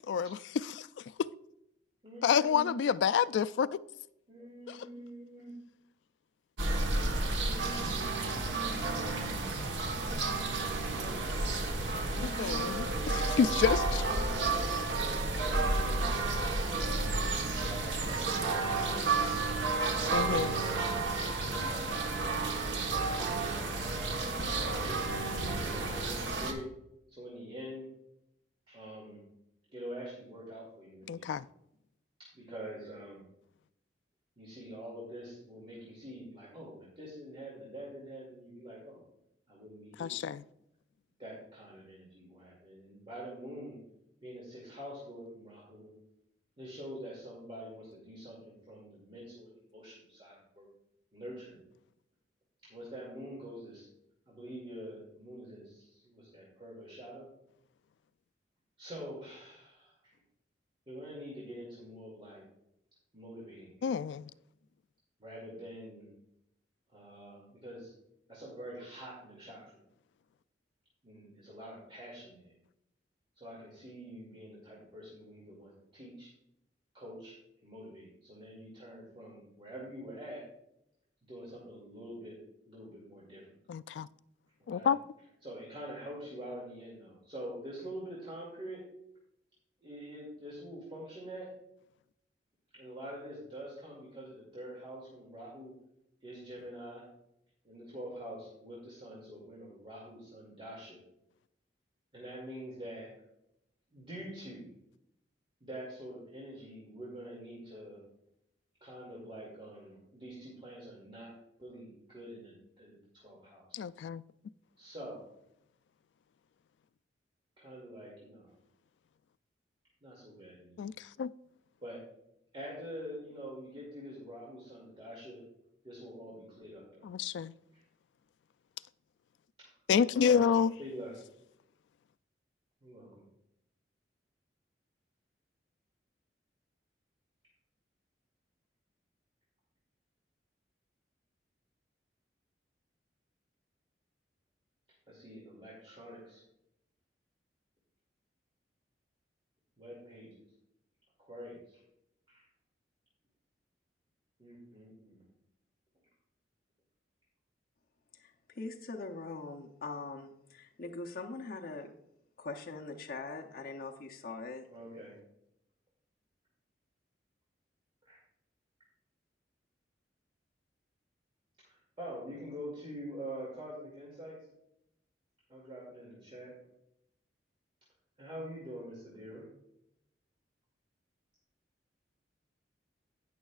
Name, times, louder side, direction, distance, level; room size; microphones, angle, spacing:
voice 1, 0.1-0.4 0.8-0.9 1.2-1.3 2.2-3.8 12.1-14.0 20.1-20.6 31.1-31.5 40.0-40.4 63.8-64.3 83.7-84.1 84.7-85.0 113.7-114.2 120.8-120.9 121.2-121.3 127.0-127.5 129.9-130.7, left 7 dB, 80° left, 0.3 m, -29 dB
voice 2, 2.0-2.7 4.3-5.6 7.2-9.4 10.7-12.3 14.2-17.4 17.8-20.3 21.1-23.5 23.9-25.1 25.4-26.7 27.1-28.0 28.7-29.2 29.7-31.4 32.2-33.2 34.4-39.0 39.5-40.2 41.2-43.8 44.2-45.9 46.6-50.7 51.1-51.6 52.6-53.9 54.3-57.3 58.8-60.1 60.9-62.4 63.1-63.9 65.2-66.1 66.9-67.9 68.3-69.7 71.0-72.5 73.4-76.3 76.9-77.4 77.6-80.5 81.2-82.4 82.7-83.5 84.6-84.9 85.4-88.9 89.8-91.6 92.7-95.7 96.2-97.1 97.6-101.0 102.1-103.2 103.9-104.7 105.6-108.0 108.8-113.8 114.8-115.3 117.6-118.5 120.0-120.9 121.8-122.1 122.5-125.4 125.8-127.1 127.7-127.8 129.6-129.7 130.1-130.5 130.8-131.2 132.8-133.3 145.1-146.4 149.8-150.3 151.2-151.8 152.3-152.5 154.4-155.2 164.7-165.1 168.0-168.2 171.6-174.5 175.5-176.6 178.2-179.4, equal, 30° right, 2.4 m, -46 dB
sound 1, 6.6-26.5, right 3 dB, 90° right, 1.2 m, -31 dB
voice 3, 158.2-161.9 162.4-164.7, left 3 dB, 55° left, 0.7 m, -42 dB
18.0 x 6.3 x 2.4 m
head